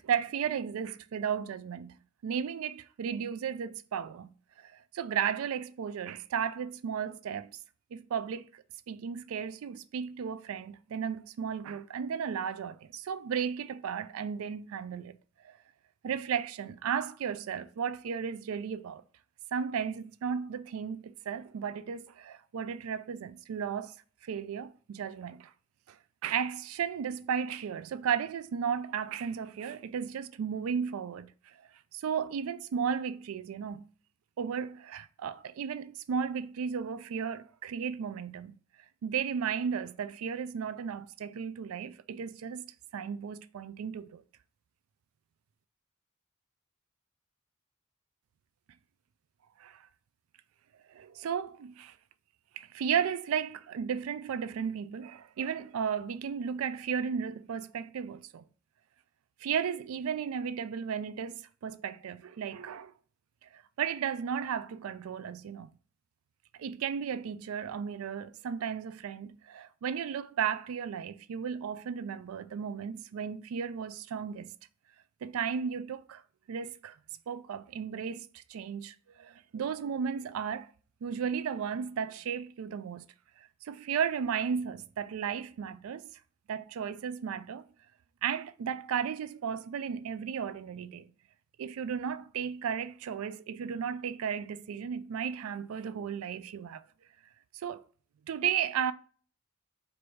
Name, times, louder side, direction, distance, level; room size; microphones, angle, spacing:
voice 1, 0.0-2.0 2.2-4.3 4.6-7.5 7.9-15.2 15.4-15.6 16.0-19.0 19.5-23.9 24.2-25.5 25.9-26.0 26.2-31.6 31.9-33.9 34.4-38.6 39.0-44.2 49.6-49.9 50.9-52.0 52.6-58.4 59.4-62.9 63.4-65.7 66.6-74.5 75.2-76.2 76.5-77.0 77.3-80.7 81.0-83.0 83.4-86.1 86.5-87.6 88.2-91.1 91.6-96.8 97.5-97.8 98.3-98.9, right 7 dB, 75° right, 0.3 m, -34 dB
4.6 x 2.6 x 3.2 m
head